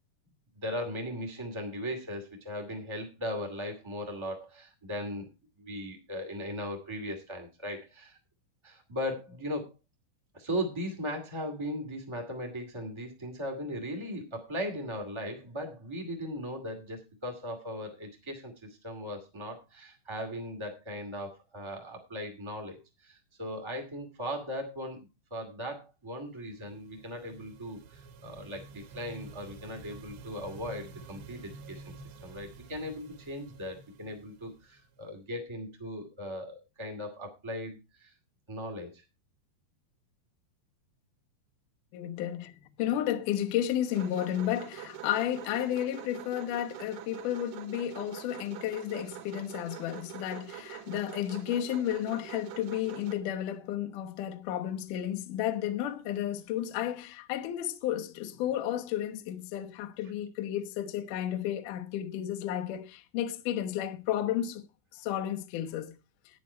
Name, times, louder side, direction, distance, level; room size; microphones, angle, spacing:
voice 1, 0.5-5.3 5.6-8.2 8.6-9.7 10.3-31.9 32.2-38.1 38.5-39.0, equal, 30° right, 0.4 m, -38 dB
sound 1, 26.4-35.1, right 3 dB, 70° right, 3.1 m, -50 dB
voice 2, 41.9-64.6 64.9-66.0, left 11 dB, 85° left, 1.8 m, -32 dB
sound 2, 43.9-53.2, right 13 dB, 90° right, 3.9 m, -45 dB
10.0 x 9.8 x 4.4 m
omnidirectional pair, 5.4 m